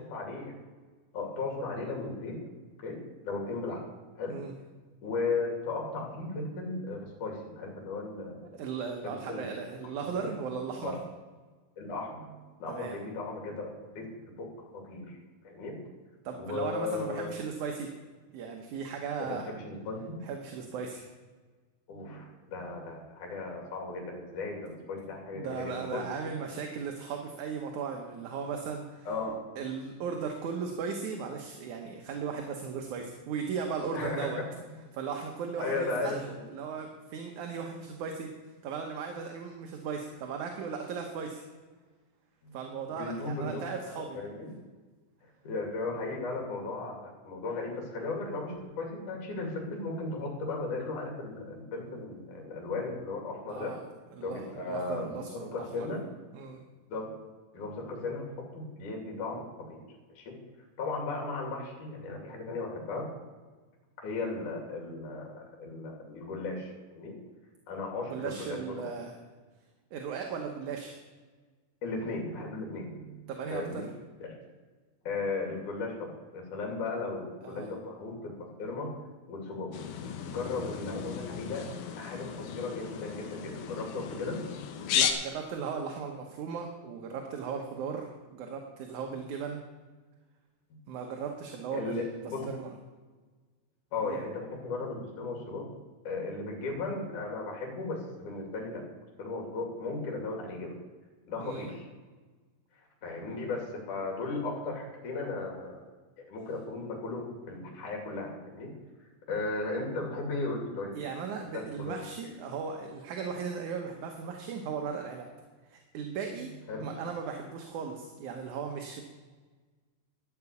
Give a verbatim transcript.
تعصر عليه اه تعصر عليه ليمونتين. اوكي، ليمونتين بالعقل. حلو. امم. وتقطع فيه فلفل آه، سبايسي، عارف اللي هو ال- ال- الفلفل الحراق ال- الاخضر الحامي. ولا الاحمر؟ اه، الاحمر. الاحمر تمام. بيدي طعم كده، تيست في البق خطير، فاهمني. طب و لو انا مثلا ما بحبش السبايسي، يعني في حاجه ايه ده، ما بتحبش السبايسي؟ ما بحبش السبايسي. اوف، ده ده ده حاجه صعبه جدا. ازاي ده؟ السبايسي ده حاجه جميله ده جدا. بقى, بقى بص، عامل مشاكل لاصحابي في اي مطاعم، اللي هو مثلا اه الاوردر كله سبايسي، معلش يعني خلي واحد بس من غير سبايسي ويضيع بقى الاوردر دوت. فلو احنا كل واحد ايوه ده يسأل أزمة. اللي هو فين انهي واحد مش سبايسي، طب انا اللي معايا ده تقريبا مش سبايسي، طب انا اكله لا طلع سبايسي. فالموضوع لا بيدوه يعني انا تعب بالنص، صحابي. فاهمني. يعني هو حقيقي فعلا موضوع موضوع غريب. بس خليني اقول لك، لو مش سبايسي انت هتشيل الفلفل، ممكن تحط بقى بداله، عارف ال- الفلفل الالوان اللي هو الاحمر ده، اه، اللي هو بيبقى الاخضر والاصفر مسكر والاحمر. سنه. امم. بالظبط، بيبقى مسكر سنه، هتحطه بيدي طعم خطير. ماشي. طبعا بقى مع المحشي، يعني انا في حاجه تانية بحبها، هي ال ال ال الجلاش، فاهمني. انا عاشق جلاش للجلاش ال- بطريقه. الرقاق ولا جلاش؟ الاثنين، بحب الاثنين، طب انهي فاهمني. اكتر؟ آه الجلاش طبعا، يا سلام بقى لو الجلاش اه. ده معمول بالبسطرمه والسجق. جرب اللي انا بقول لك عليه ده، حاجه خطيره جدا جدا جدا. جربته قبل كده؟ لا، جربت اللي هو اللحمه المفرومه، وجربت اللي هو الخضار، جربت اللي هو بالجبن، ما جربتش اللي هو اللي بص، بالبسطرمه. اه يعني انت بتحب تجرب البسطرمه والسجق. آه اللي بالجبن انا بحبه، بس بالنسبه لي لا، البسطرمه والسجق ممكن ازود عليه جبن، ده امم. خطير، فاهمني. بس فدول اكتر حاجتين انا يعني ممكن اكون باكلهم في الحياه كلها، فاهمني. آه انت بتحب ايه؟ قول لي طيب. يعني انا ب- اكل خضار. المحشي هو الحاجه الوحيده تقريبا اللي بحبها في المحشي هو الورق العنب. الباقي حلو. ما انا ما بحبوش خالص، يعني اللي هو مش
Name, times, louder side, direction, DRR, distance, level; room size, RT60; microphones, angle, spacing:
voice 1, 0.1-0.6 1.1-2.4 2.8-3.0 3.3-3.8 4.2-4.3 5.0-8.6 9.0-9.5 10.0-10.3 10.8-11.0 11.8-13.7 14.0-14.5 14.7-15.2 15.4-15.8 16.3-17.4 19.2-20.2 21.9-26.0 29.1-29.4 33.9-34.4 35.6-36.4 42.4-42.6 43.0-43.6 43.9-44.5 45.4-53.7 54.2-56.0 56.9-57.1 57.5-59.8 60.1-60.3 60.8-63.1 64.0-67.1 67.7-68.9 71.8-73.9 74.2-74.3 75.0-78.3 78.6-79.0 79.3-79.7 80.3-81.7 82.0-84.4 91.7-92.5 93.9-95.7 96.1-98.8 99.2-100.7 101.3-101.9 103.0-105.9 106.3-108.7 109.3-110.9 111.4-111.5 111.8-112.0 116.7-116.9, left 3 dB, 60° left, -1 dB, 4.0 m, -36 dB
voice 2, 8.5-11.0 12.7-13.0 16.2-17.9 18.3-19.5 20.2-21.1 25.3-29.1 29.6-34.4 34.9-36.3 36.5-38.3 38.6-41.4 42.5-44.2 53.5-53.8 54.2-56.0 56.3-56.6 68.1-69.1 69.9-71.0 73.3-73.9 77.4-77.7 84.9-89.6 90.9-92.7 94.0-94.2 101.4-101.7 110.9-115.3 115.7-116.5 116.8-119.0, right 6 dB, 65° right, 3 dB, 2.3 m, -37 dB
sound 1, 79.7-85.1, left 9 dB, 85° left, 2.8 m, -34 dB
12.0 x 6.9 x 8.3 m, 1.4 s
omnidirectional pair, 4.1 m